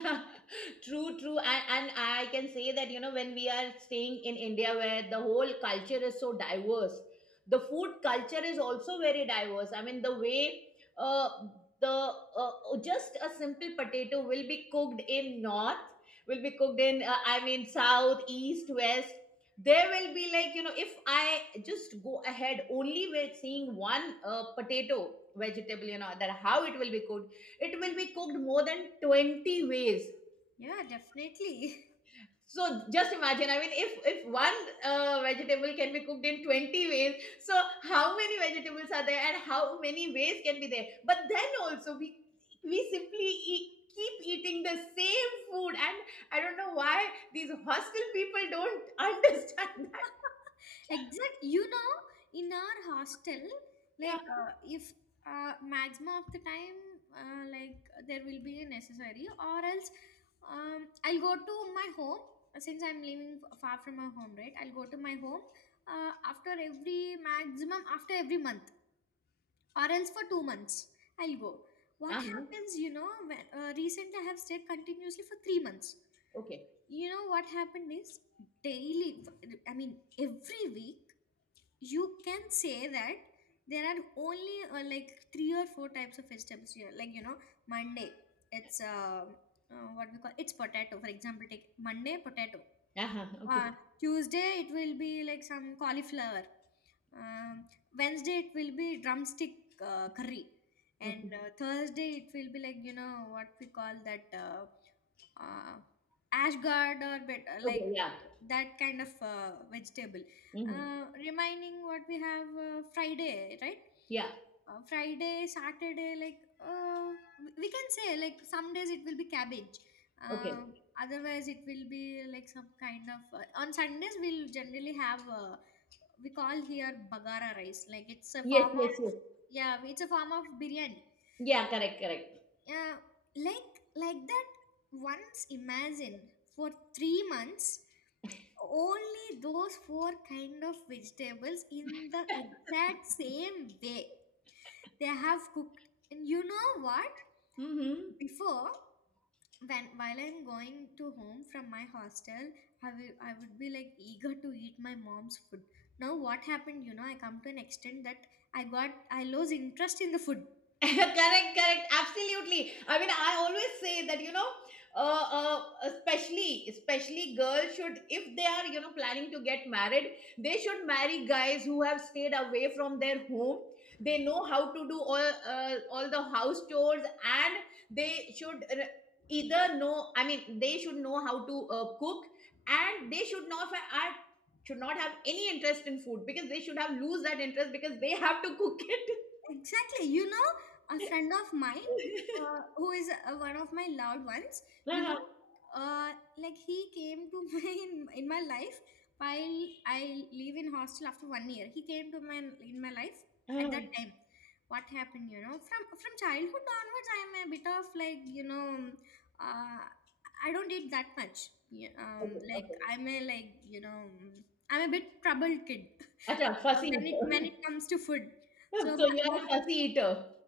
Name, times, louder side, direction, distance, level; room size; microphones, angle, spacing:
voice 1, 0.0-7.0 7.5-10.6 11.0-15.9 16.3-19.1 19.6-30.1 32.2-42.1 42.6-43.7 44.0-50.0 50.9-51.0 54.0-54.2 72.1-72.5 76.3-76.7 93.0-93.5 101.0-101.3 107.6-108.2 110.5-110.9 114.1-114.4 120.3-120.6 128.4-129.1 131.4-132.3 138.2-138.4 141.9-142.0 142.3-142.5 147.6-148.1 160.8-173.6 174.0-179.0 179.3-182.3 182.7-184.3 184.7-189.3 191.0-191.1 191.9-192.4 194.9-195.2 203.5-203.9 212.2-212.8 216.3-217.5 218.7-220.3, left 1 dB, 5° left, 0.6 m, -33 dB
voice 2, 30.6-31.9 49.8-52.0 52.3-53.7 54.0-54.9 55.2-60.2 60.4-62.3 62.5-68.6 69.8-70.9 71.2-71.6 72.0-75.9 76.9-81.0 81.8-83.2 83.7-88.2 88.5-89.4 89.7-92.6 93.5-96.5 97.1-97.7 97.9-100.5 101.0-104.7 105.2-105.8 106.3-107.8 108.2-113.8 114.7-119.7 120.2-125.6 126.2-128.9 129.5-131.0 132.7-133.0 133.4-133.7 134.0-134.5 134.9-136.3 136.6-137.8 138.6-144.1 144.5-145.7 146.1-147.2 148.2-148.8 149.6-155.6 156.0-158.2 158.5-160.5 189.4-192.0 192.3-195.3 195.6-198.8 199.2-203.2 203.5-209.9 210.3-214.4 214.7-216.4 216.7-219.5, left 6 dB, 55° left, 0.4 m, -38 dB
12.5 x 11.0 x 9.4 m
head